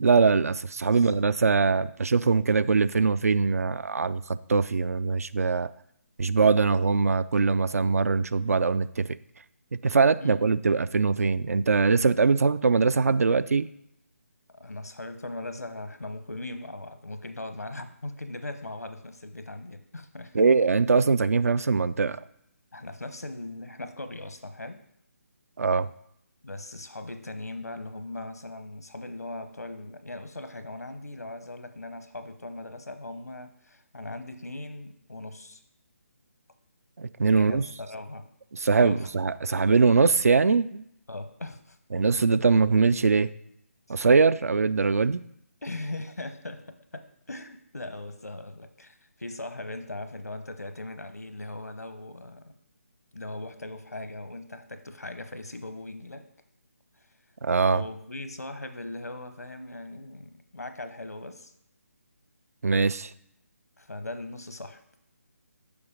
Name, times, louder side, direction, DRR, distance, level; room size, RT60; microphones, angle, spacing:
voice 1, 0.0-4.2 4.5-5.7 6.2-9.1 9.8-13.7 20.3-22.2 25.6-25.9 37.0-37.6 38.5-40.8 41.9-43.3 43.9-45.2 57.4-57.8 62.6-63.1, right 4 dB, 70° right, 16 dB, 0.4 m, -22 dB
voice 2, 14.6-20.5 22.7-24.8 26.4-35.6 37.3-38.3 38.8-39.1 41.1-41.8 43.9-44.1 45.6-52.5 53.1-56.3 57.7-61.5 63.8-64.8, left 2 dB, 90° left, 9 dB, 1.0 m, -39 dB
7.1 x 5.0 x 5.1 m, 0.76 s
figure-of-eight pair, 150°, 8 cm